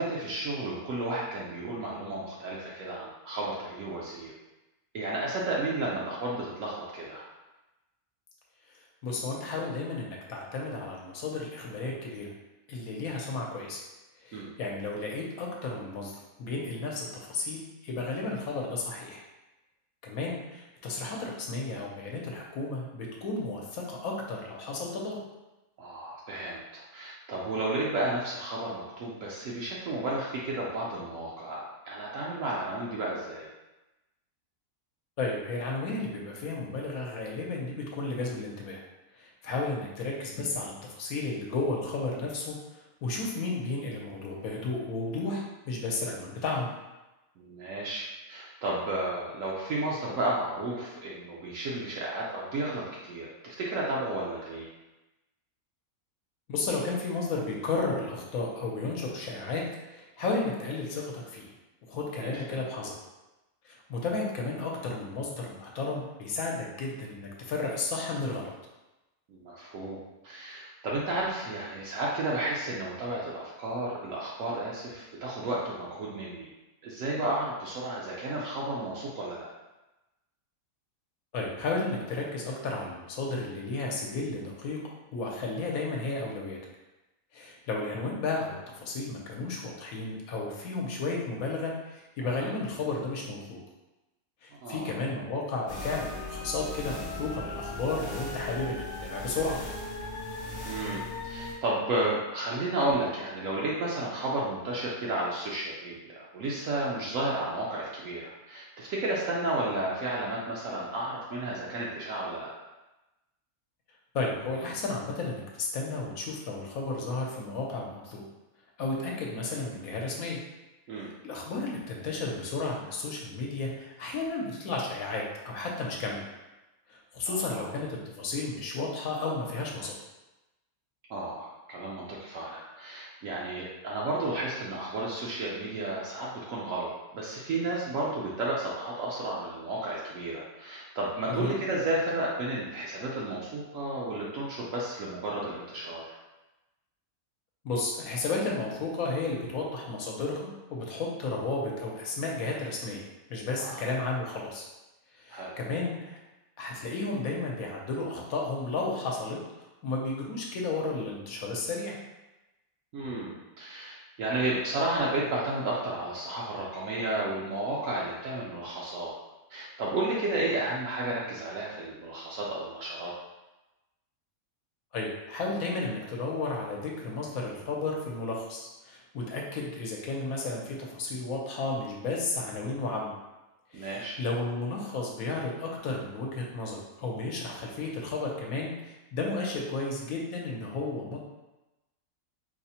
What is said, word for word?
في الشغل وكل واحد كان بيقول معلومة مختلفة كده عن خبر تغيير وزير، يعني أصدق مين لما الأخبار بتتلخبط كده؟ بص هو انت حاول دايما انك تعتمد على المصادر الإخبارية الكبيرة اللي ليها سمعة كويسة. إمم، يعني لو لقيت أكتر من مصدر بينقل نفس التفاصيل يبقى غالبا الخبر ده صحيح. كمان التصريحات الرسمية أو بيانات الحكومة بتكون موثقة أكتر لو حصل تضارب. آه فهمت. طب ولو لقيت بقى نفس الخبر مكتوب بس بشكل مبالغ فيه كده في بعض المواقع، يعني أتعامل مع العناوين دي بقى إزاي؟ طيب هي العناوين اللي بيبقى فيها مبالغة غالبا دي بتكون لجذب الانتباه، فحاول انك تركز بس على التفاصيل اللي جوه الخبر نفسه، وشوف مين بينقل الموضوع بهدوء ووضوح مش بس العنوان بتاعهم. ماشي. طب آه، لو في مصدر بقى معروف إنه بيشير لشائعات أو بيغلط كتير، تفتكر أتابعه والّا ألغيه؟ بص لو كان في مصدر بيكرر الأخطاء أو بينشر شائعات حاول إنك تقلل ثقتك فيه وخد كلامه ماشي. كده بحذر. متابعة كمان أكتر من مصدر محترم بيساعدك جدا إنك تفرق الصح من الغلط. مفهوم. طب أنت عارف يعني ساعات كده باحس إن متابعة الأفكار الأخبار آسف، بتاخد وقت ومجهود منّي، إزاي بقى أعرف بسرعة إذا كان الخبر موثوق والّا لأ؟ طيب حاول إنك تركز أكتر على المصادر اللي ليها سجل دقيق وخليها دايما هي أولوياتك. لو العنوان بقى أو التفاصيل ما كانوش واضحين أو فيهم شوية مبالغة يبقى اهم. غالبا الخبر ده مش موثوق. في آه، كمان مواقع بتعمل ملخصات كده مفروغة للأخبار لو أنت حابب إنك تتابع بسرعة. إمم. طب آه، خلّيني أقول لك يعني لو لقيت مثلًا خبر منتشر كده على السوشيال ميديا ولسه مش ظاهر على المواقع الكبيرة، تفتكر أستنى والّا في علامات مثلًا أعرف منها إذا كانت إشاعة والّا لأ؟ طيب هو الأحسن عامة إنك تستنى وتشوف لو الخبر ظهر في مواقع موثوقة أو اتأكد مثلا من جهة رسمية. إمم، الأخبار اللي بتنتشر بسرعة على السوشيال ميديا أحيانا بتطلع شائعات أو حتى مش كاملة، خصوصا لو أها، كانت التفاصيل مش واضحة أو ما فيهاش مصادر. آه، كلام منطقي فعلًا. يعني أنا برضه لاحظت إن أخبار السوشيال ميديا ساعات بتكون غلط، بس في ناس برضه بتتابع صفحات أسرع من المواقع الكبيرة. طب ما تقول لي مهم. كده إزاي أفرّق بين الحسابات الموثوقة واللي بتنشر بس لمجرد الانتشار؟ بص الحسابات الموثوقة هي اللي بتوضح مصادرها وبتحط روابط أو أسماء جهات رسمية مش بس أها، كلام عام وخلاص. حلو، كمان هتلاقيهم دايما بيعدلوا أخطائهم لو حصلت وما بيجروش كده ورا الانتشار السريع. إمم. يعني بصراحة أنا بقيت باعتمد أكتر على الصحافة الرقمية والمواقع اللي بتعمل ملخصات. طب قُل لي كده إيه أهم حاجة أركّز عليها في الملخصات أو النشرات؟ طيب حاول دايما إنك تدور على ذكر مصدر الخبر في الملخص وتأكد إذا كان مثلا في تفاصيل واضحة مش بس عناوين وعم. ماشي، لو الملخص بيعرض أكتر من وجهة نظر أو بيشرح خلفية الخبر كمان ده مؤشر كويس جدا إن هو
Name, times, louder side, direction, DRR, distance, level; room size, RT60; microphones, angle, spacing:
voice 1, 0.0-4.3 4.9-7.2 14.3-14.5 25.8-33.5 47.4-54.7 62.2-62.4 69.3-76.5 76.8-79.5 92.2-92.5 94.6-94.9 100.7-112.5 120.9-121.1 127.3-127.7 131.1-146.1 153.6-153.8 155.3-155.5 162.9-169.1 169.5-173.1 183.7-184.2, right 2 dB, 70° right, -4 dB, 0.9 m, -32 dB
voice 2, 9.0-12.3 12.7-13.8 14.2-19.2 20.0-25.2 35.2-38.8 39.2-46.7 56.5-61.5 61.8-63.0 63.6-68.5 81.3-84.8 85.1-86.6 87.3-93.6 94.4-99.6 114.1-118.2 118.8-120.4 120.9-126.2 126.9-130.0 141.3-141.5 147.6-153.0 153.3-154.6 155.1-156.2 156.6-162.0 174.9-183.1 183.7-191.2, left 3 dB, 80° left, -1 dB, 1.1 m, -33 dB
sound 1, 95.7-101.6, left 2 dB, 55° left, 0.9 m, -37 dB
4.8 x 2.0 x 2.8 m, 1.0 s
omnidirectional pair, 1.5 m